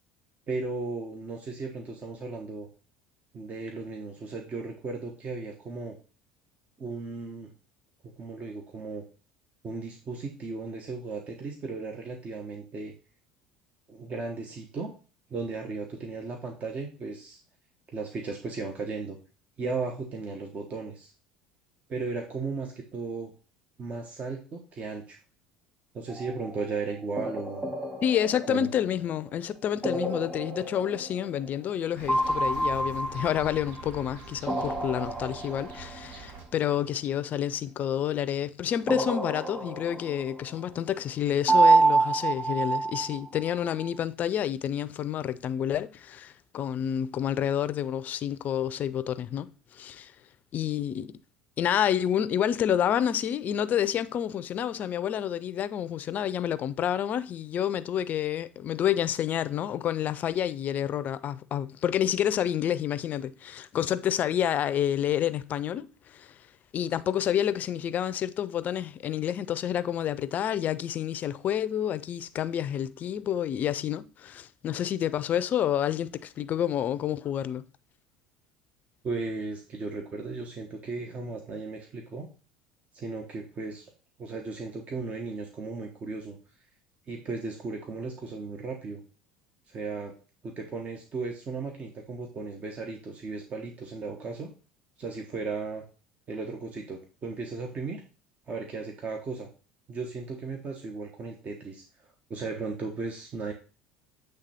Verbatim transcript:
pero no sé si de pronto estamos hablando de los mismos. O sea, yo recuerdo que había como un, ¿cómo lo digo? Como un dispositivo donde se jugaba Tetris, pero era relativamente grandecito, donde arriba tú tenías la pantalla y pues las fichas pues iban cayendo. Y abajo tenían los botones, pero era como más que todo más alto que ancho. No sé si de pronto allá era igual o, Sí, o no. exactamente el mismo, exactamente el mismo Tetris. De hecho, aún los siguen vendiendo, yo los he visto por ahí, ya obviamente ahora valen un poco más, quizás por la nostalgia igual. Pero qué sé yo, salen cinco dólares, pero siempre son baratos y creo que, que son bastante accesibles, eso es- los hace geniales. Y sí, tenían una mini pantalla y tenían forma rectangular con como alrededor de unos cinco o seis botones, ¿no? Y, y nada, y un- igual te lo daban así y no te decían cómo funcionaba. O sea, mi abuela no tenía idea cómo funcionaba, ella me lo compraba nomás y yo me tuve que, me tuve que enseñar, ¿no? Con la falla y el error. a- a- a- porque ni siquiera sabía inglés, imagínate. Con suerte sabía eh, leer en español y tampoco sabía lo que significaban ciertos botones en inglés, entonces era como de apretar y aquí se inicia el juego, aquí cambias el tipo y, y así, ¿no? No sé si te pasó eso o alguien te explicó cómo, cómo jugarlo. Pues que yo recuerdo, yo siento que jamás nadie me explicó, sino que pues, o sea, yo siento que uno de niño es como muy curioso y pues descubre como las cosas muy rápido. O sea, tú te pones, tú ves una maquinita con botones, ves aritos y ves palitos en dado caso. O sea, si fuera el otro cosito, tú empiezas a oprimir a ver qué hace cada cosa. Yo siento que me pasó igual con el Tetris. O sea, de pronto pues nadie.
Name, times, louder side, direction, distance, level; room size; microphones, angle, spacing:
voice 1, 0.5-2.7 3.3-6.0 6.8-7.5 8.2-9.0 9.6-12.9 13.9-14.9 15.3-17.4 17.9-19.2 19.6-21.1 21.9-23.3 23.8-25.2 25.9-27.6 28.5-28.7 79.0-82.3 82.9-83.9 84.2-86.4 87.1-89.0 89.7-90.1 90.4-94.5 95.0-95.8 96.3-98.0 98.5-99.5 99.9-101.8 102.3-103.5, right 4 dB, 40° right, 1.2 m, -35 dB
sound 1, 26.1-26.6 27.2-29.2 29.8-31.8 32.1-34.1 34.4-36.2 38.9-40.7 41.5-43.5, right 3 dB, 10° right, 1.9 m, -27 dB
voice 2, 28.0-50.1 50.5-51.1 51.6-66.4 66.7-77.7, left 10 dB, 45° left, 0.5 m, -29 dB
sound 2, 31.9-36.4, right 4 dB, 70° right, 1.4 m, -45 dB
8.2 x 3.4 x 4.2 m
hypercardioid pair, 75°, 4 cm